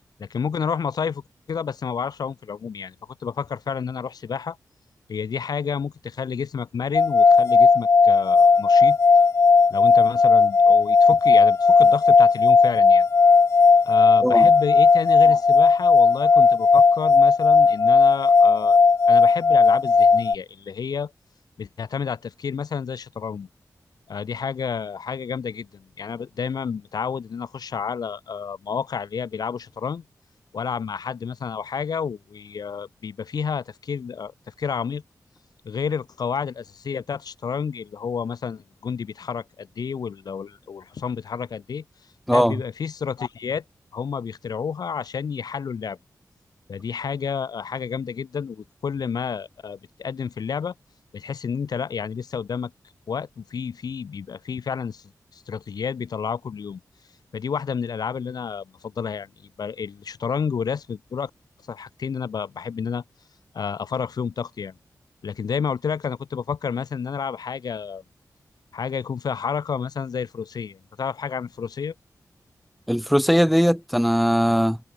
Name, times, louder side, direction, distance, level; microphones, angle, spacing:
voice 1, 0.2-1.2 1.5-2.9 3.2-4.6 5.1-9.0 9.7-13.0 13.8-18.8 19.1-21.1 21.6-23.5 24.1-30.0 30.5-35.0 35.6-41.8 42.3-43.6 43.9-46.0 46.7-50.7 51.1-52.7 53.1-56.8 57.3-59.3 59.6-61.3 61.7-63.0 63.5-64.7 65.2-68.0 68.7-71.9, left 6 dB, 80° left, 3.4 m, -30 dB
sound 1, 6.9-20.3, left 4 dB, 45° left, 0.7 m, -16 dB
voice 2, 42.3-42.6 72.9-74.8, equal, ahead, 0.9 m, -19 dB
wide cardioid pair, 110°, 7 cm